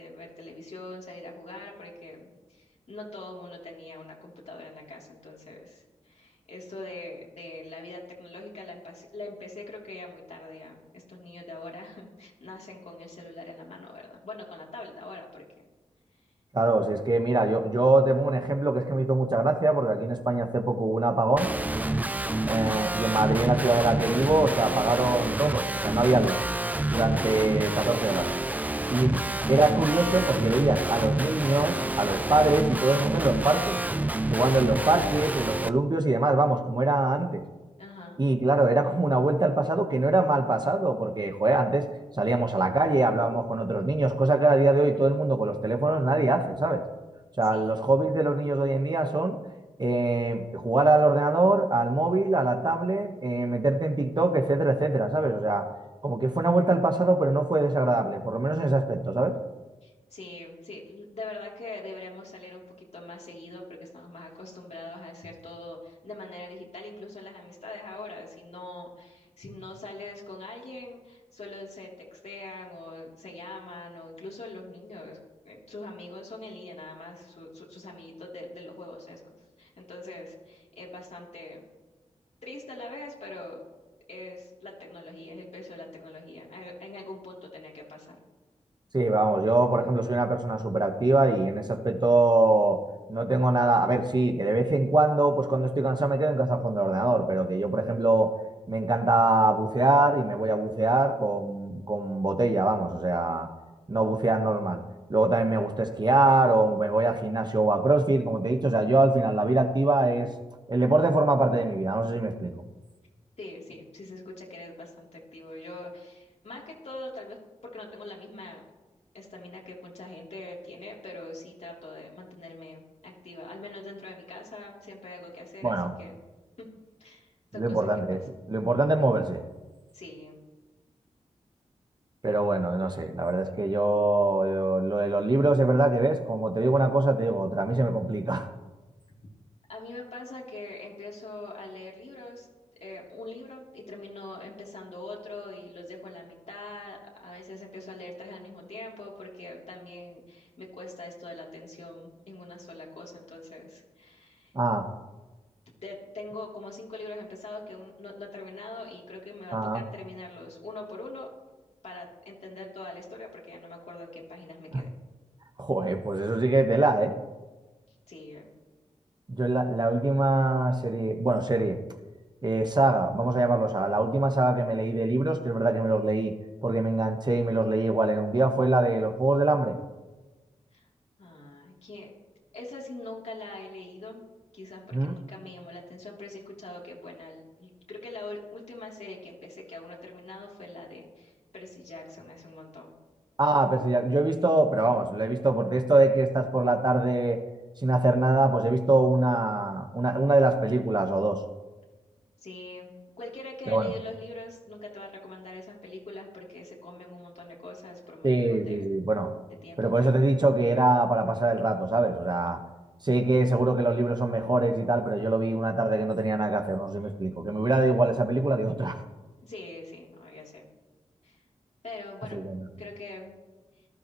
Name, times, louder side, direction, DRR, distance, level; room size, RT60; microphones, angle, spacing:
voice 1, 0.0-15.4 37.8-38.2 47.5-47.7 59.8-75.2 75.4-81.6 82.4-83.7 84.1-88.2 113.4-117.4 117.6-118.6 119.1-126.2 126.6-126.7 127.0-127.8 129.9-130.4 139.7-142.5 142.8-154.5 155.8-161.3 161.8-164.9 168.1-168.5 180.7-180.9 181.2-182.1 182.5-184.2 184.5-192.9 202.4-208.9 209.6-210.1 219.4-220.7 221.2-221.4 221.8-222.4 222.8-223.3, left 2 dB, 65° left, -2 dB, 3.4 m, -43 dB
voice 2, 16.5-21.5 22.5-26.4 26.9-28.3 28.9-29.2 29.5-33.8 34.3-37.4 38.2-41.9 42.2-46.8 47.4-49.4 49.8-55.7 56.0-59.4 88.9-92.8 93.1-98.3 98.7-103.5 103.9-104.8 105.1-110.3 110.7-112.6 125.6-125.9 127.6-128.2 128.5-129.4 132.2-138.5 154.5-154.9 159.5-159.8 164.7-164.8 165.6-167.1 169.3-171.8 172.4-176.3 176.6-179.8 184.9-185.1 193.4-197.4 197.8-201.4 203.7-203.9 208.2-209.3 209.8-212.6 213.0-219.0 222.3-222.6, right 2 dB, 35° right, 5 dB, 1.4 m, -24 dB
Guitar, 21.4-35.7, right 1 dB, 15° right, 0.5 m, -28 dB
18.5 x 12.5 x 3.2 m, 1.2 s
cardioid pair, 55°, 12 cm